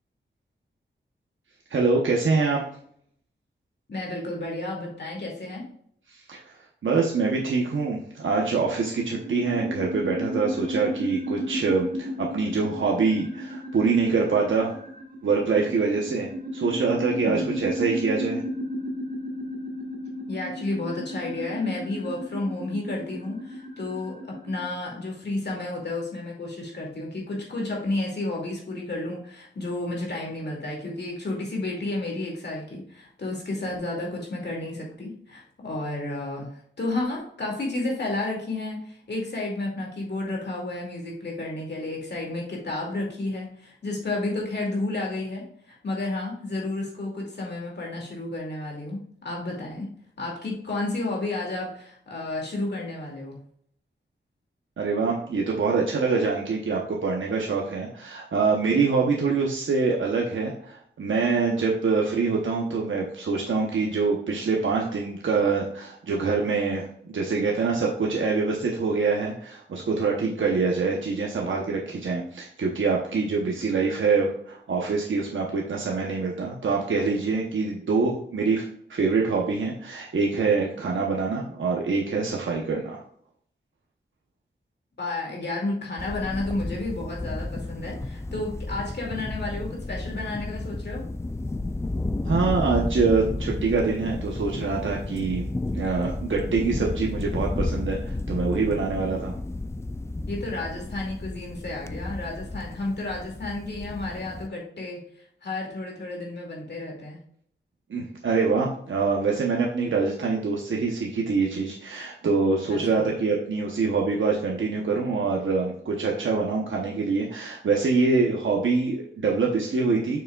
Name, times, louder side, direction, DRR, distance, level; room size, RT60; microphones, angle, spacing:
voice 1, 1.7-2.6 6.3-6.5 6.8-14.8 15.2-18.4 54.8-78.6 78.9-83.0 92.2-99.3 107.9-120.2, right 4 dB, 90° right, -1 dB, 0.9 m, -25 dB
voice 2, 3.9-5.6 17.3-17.6 20.3-49.9 50.2-53.4 85.0-91.0 100.3-107.2 112.7-113.1, left 2 dB, 60° left, -2 dB, 2.3 m, -32 dB
sound 1, 8.4-24.6, equal, 50° right, 1.6 m, -34 dB
sound 2, 86.0-104.5, left 2 dB, 15° left, 0.3 m, -32 dB
6.8 x 6.2 x 2.3 m, 0.65 s
wide cardioid pair, 115°, 20 cm